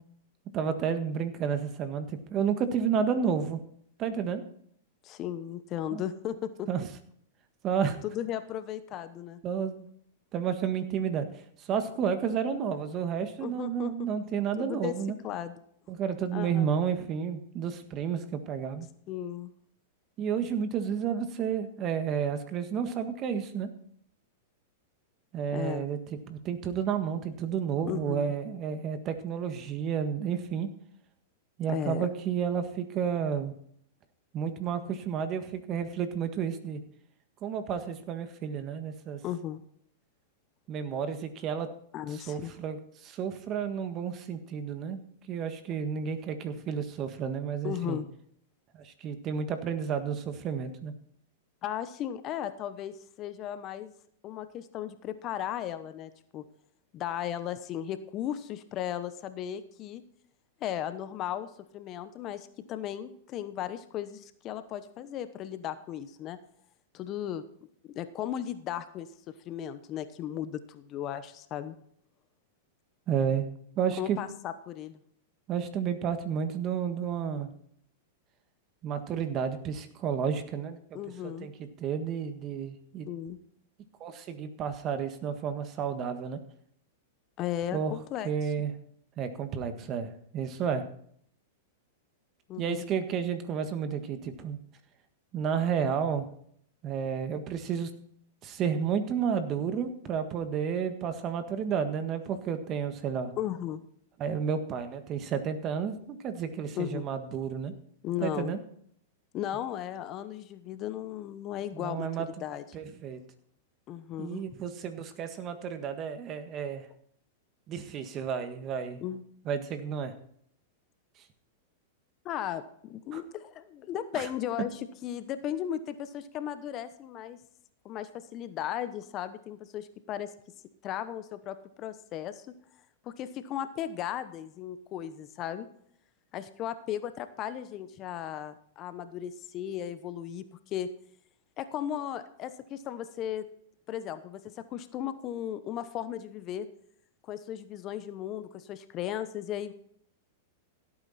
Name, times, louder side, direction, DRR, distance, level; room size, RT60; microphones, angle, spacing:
voice 1, 0.5-3.6 4.0-4.4 5.9-6.0 6.7-6.9 7.6-8.0 9.4-9.9 10.3-11.3 11.6-15.2 15.9-18.9 20.2-23.7 25.3-30.7 31.6-33.5 34.3-36.8 37.4-39.2 40.7-41.7 42.1-45.0 45.3-48.0 48.8-50.9 73.1-73.5 73.8-74.2 75.5-77.5 78.8-83.1 84.0-86.4 87.7-87.9 88.2-88.7 89.2-90.8 92.6-94.6 95.3-96.3 96.8-97.9 98.4-103.3 104.2-107.7 108.2-108.6 111.7-112.3 112.7-113.2 114.2-116.9 117.7-119.0 119.5-120.1 123.1-123.2 124.1-124.2, right 7 dB, 35° right, 9 dB, 1.6 m, -31 dB
voice 2, 5.0-6.7 8.0-9.4 13.4-13.9 14.6-14.9 15.2-15.5 16.3-16.7 19.1-19.5 25.5-25.8 27.9-28.2 31.7-32.1 39.2-39.6 41.9-42.5 47.6-48.1 51.6-53.9 54.2-56.4 56.9-60.0 60.6-66.4 66.9-69.1 69.4-71.7 74.0-75.0 80.9-81.5 83.1-83.4 87.4-88.3 92.5-92.8 103.4-103.8 106.7-107.1 108.0-108.6 109.3-112.6 113.9-114.4 119.0-119.2 122.2-127.4 127.8-130.3 130.8-132.5 133.0-135.7 136.3-140.4 140.7-140.9 141.6-143.4 143.9-146.7 147.3-149.7, left 10 dB, 40° left, 12 dB, 1.0 m, -36 dB
16.0 x 8.9 x 4.3 m, 0.65 s
hypercardioid pair, 115°, 0 cm